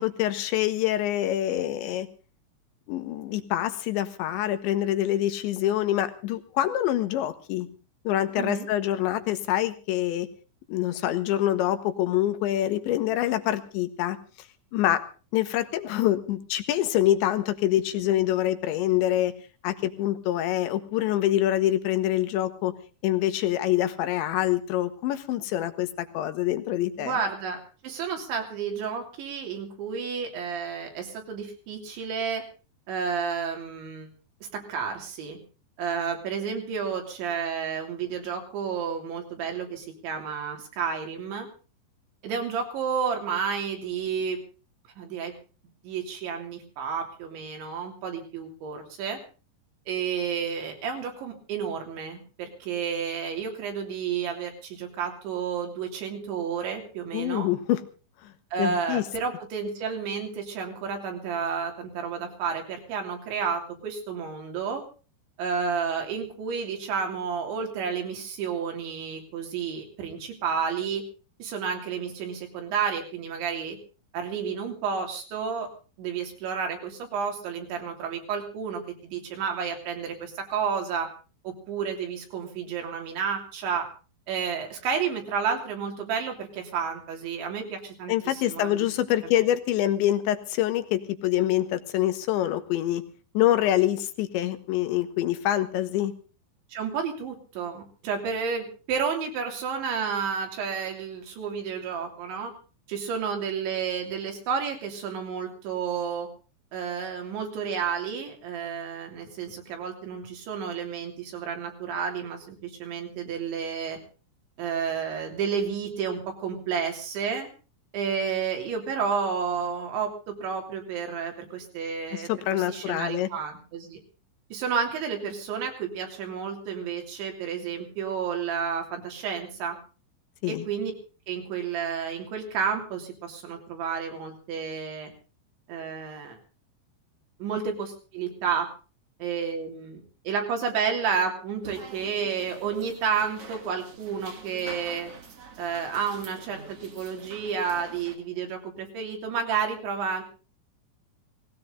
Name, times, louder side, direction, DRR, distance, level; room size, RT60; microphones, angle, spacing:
voice 1, 0.0-2.1 2.9-7.7 8.1-10.3 10.7-14.2 14.7-15.0 15.3-19.3 19.6-22.7 23.0-27.1 57.1-57.8 58.2-58.3 58.6-59.0 88.1-93.0 93.4-96.1 122.1-123.3 130.4-130.7, left 13 dB, 85° left, 10 dB, 3.5 m, -25 dB
voice 2, 8.4-8.7 27.0-32.4 32.9-34.1 34.4-35.4 35.8-41.5 42.2-44.4 45.0-45.3 45.8-49.2 49.9-57.5 58.5-64.8 65.4-71.0 71.4-73.8 74.1-75.7 76.0-81.1 81.5-83.9 84.3-88.9 89.2-89.4 96.7-102.5 102.9-106.3 106.7-114.0 114.6-117.5 117.9-124.0 124.5-129.8 130.5-130.9 131.3-135.1 135.7-136.4 137.4-138.7 139.2-145.1 145.6-150.2, right 6 dB, 85° right, 3 dB, 5.4 m, -31 dB
sound 1, 141.6-148.2, right 5 dB, 45° right, 2.0 m, -46 dB
18.5 x 17.5 x 3.9 m, 0.36 s
omnidirectional pair, 5.1 m